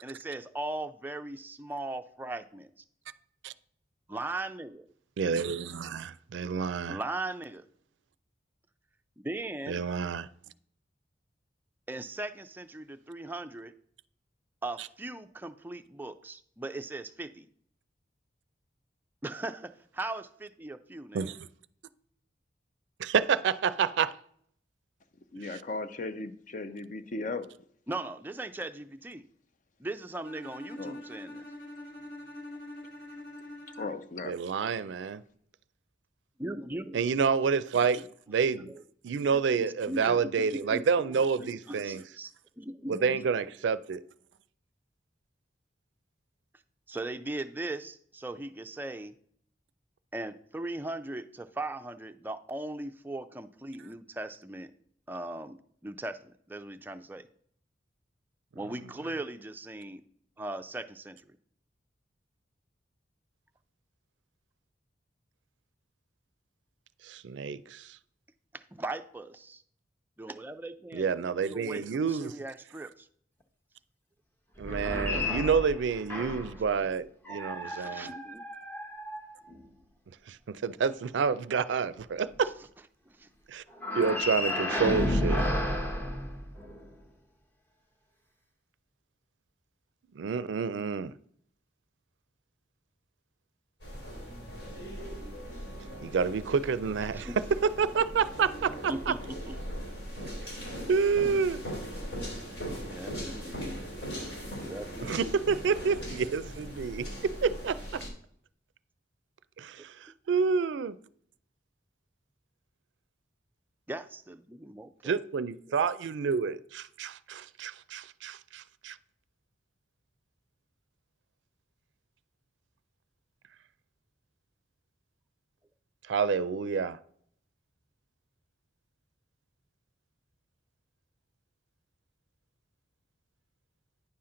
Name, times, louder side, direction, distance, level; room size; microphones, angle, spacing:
voice 1, 0.0-2.8 4.1-4.9 6.9-7.6 9.2-9.8 11.9-13.7 14.6-17.5 19.2-21.4 27.9-29.3 29.8-31.5 36.4-37.0 38.5-38.8 39.1-42.3 42.6-43.2 46.9-49.1 50.1-54.7 55.1-55.6 55.8-57.3 58.5-60.0 60.4-61.4 68.5-69.6 70.2-71.1 71.4-73.1 77.3-78.4 82.4-82.5 83.1-83.3 97.1-97.4 98.9-99.6 100.6-100.7 102.8-103.9 104.3-105.3 113.9-115.1, right 2 dB, 10° right, 0.3 m, -39 dB
voice 2, 5.2-7.0 9.7-10.3 21.1-21.4 23.0-24.1 34.3-35.2 36.9-38.7 39.0-42.0 42.9-44.0 67.0-67.9 70.9-72.4 74.6-78.1 80.3-82.5 83.5-83.6 83.9-85.5 90.2-91.1 96.0-97.3 97.8-99.1 100.9-101.6 105.0-107.1 107.4-108.0 109.6-110.9 115.0-119.0 126.1-127.0, right 5 dB, 80° right, 0.4 m, -29 dB
voice 3, 25.3-27.5 30.8-31.0 33.8-34.3, left 3 dB, 45° left, 0.5 m, -37 dB
Bowed string instrument, 30.2-34.2, left 1 dB, 70° left, 1.2 m, -44 dB
sound 1, 74.6-76.6 77.2-79.7 83.8-86.9, left 1 dB, 10° left, 0.7 m, -32 dB
sound 2, 93.8-108.1, equal, 85° left, 3.7 m, -40 dB
9.5 x 5.7 x 3.8 m
head